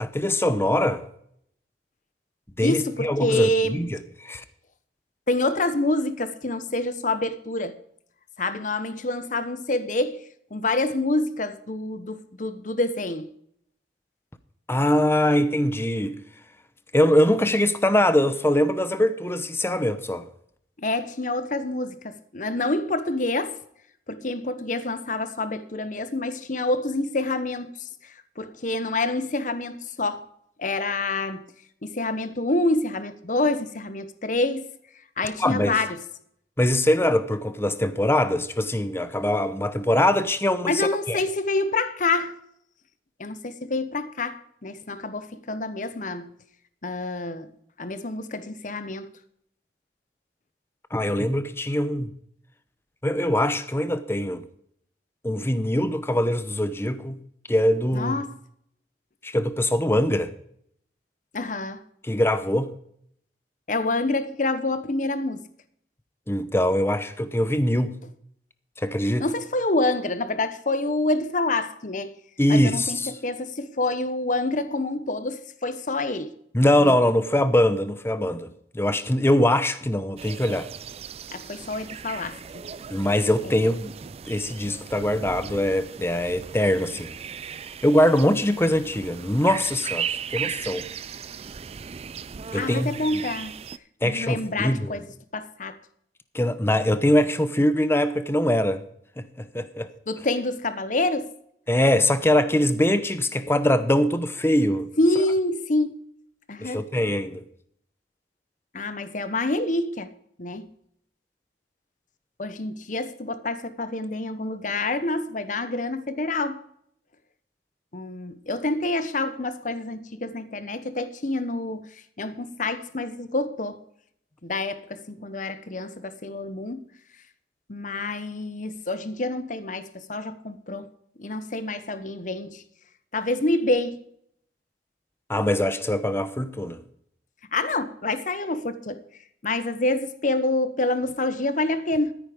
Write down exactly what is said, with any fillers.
A trilha sonora dele Isso tem alguma coisa porque antiga? tem outras músicas que não seja só abertura, sabe? Normalmente lançava um C D com várias músicas do, do, do, do desenho. Ah, entendi. Eu, eu nunca cheguei a escutar nada, eu só lembro das aberturas e encerramentos só. É, tinha outras músicas, né, não em português, porque em português lançava só abertura mesmo, mas tinha outros encerramentos, porque não era um encerramento só, era encerramento um, encerramento dois, encerramento três, aí Ah, tinha mas, vários. mas isso aí não era por conta das temporadas? Tipo assim, acabar uma temporada tinha um Mas eu não sei encerramento. se veio pra cá, eu não sei se veio pra cá, né? Senão acabou ficando a mesma, ah, a mesma música de encerramento. Ah, eu lembro que tinha um. Eu, eu acho que eu ainda tenho um vinil do Cavaleiros do Zodíaco, que é do. Nossa, Acho que é do pessoal do Angra, aham. que gravou. É o Angra que gravou a primeira música. Então eu acho que eu tenho vinil. Você Não acredita? sei se foi o Angra, na verdade foi o Edu Falaschi, né? Mas eu não tenho Isso. certeza se foi o Angra como um todo, ou se foi só ele. Não, não, não, não foi a banda, não foi a banda. Eu acho que, eu acho que não, eu tenho que olhar. Ah, foi só o Edu Falaschi. Mas eu tenho esse disco tá guardado, é, é eterno assim. Eu guardo um monte de coisa antiga. Nossa senhora, você tem noção. Eu Ah, mas é tenho bom pra action lembrar de figure, coisas do passado. que na, na- eu tenho action figure na época que não era. Do Tem dos Cavaleiros? É, só que era aqueles bem antigos, que é quadradão, todo feio, sabe? Sim, sim. Esse eu Aham. tenho ainda. Ah, mas é uma relíquia, né? Hoje em dia, se tu botar isso aí pra vender em algum lugar, nossa, vai dar uma grana federal. Hum, eu tentei achar algumas coisas antigas na internet, até tinha no, em alguns sites, mas esgotou. Da época, assim, quando eu era criança, da Sailor Moon. Mas hoje em dia não tem mais, o pessoal já comprou. E não sei mais se alguém vende. Talvez no eBay. Ah, mas eu acho que você vai pagar uma fortuna. Ah, não, vai sair uma fortuna. Mas às vezes, pelo, pela nostalgia, vale a pena.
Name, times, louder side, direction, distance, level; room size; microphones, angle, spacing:
voice 1, 0.0-1.0 2.6-4.4 14.7-16.2 16.9-20.3 35.4-35.8 36.6-41.2 50.9-52.1 53.0-54.5 55.2-57.2 57.5-58.2 59.2-60.3 62.0-62.7 66.3-68.0 68.8-69.2 72.4-73.1 76.5-80.7 82.9-83.9 84.2-87.2 87.8-90.8 92.5-92.9 94.0-95.0 96.3-98.8 99.2-99.9 101.7-104.9 106.6-107.4 135.3-136.8, left 1 dB, 15° left, 0.8 m, -22 dB
voice 2, 2.6-3.8 5.3-7.8 8.4-10.2 10.5-13.3 20.8-23.6 24.1-30.3 30.6-31.4 31.8-34.7 35.2-36.0 40.7-42.4 43.2-46.3 46.8-47.5 47.8-49.1 57.9-58.3 61.3-61.8 63.7-65.5 69.2-72.1 72.5-76.3 76.8-76.9 81.3-82.7 83.4-83.5 92.5-93.5 94.0-95.0 95.3-95.8 100.1-101.3 105.0-106.0 106.5-106.8 108.7-110.1 110.4-110.7 112.4-116.6 117.9-123.8 124.4-126.8 127.7-130.9 131.2-132.6 133.1-134.0 137.5-139.0 139.4-142.1, left 2 dB, 45° left, 1.0 m, -27 dB
sound 1, 80.2-93.8, right 7 dB, 35° right, 0.4 m, -37 dB
13.0 x 9.9 x 5.1 m
head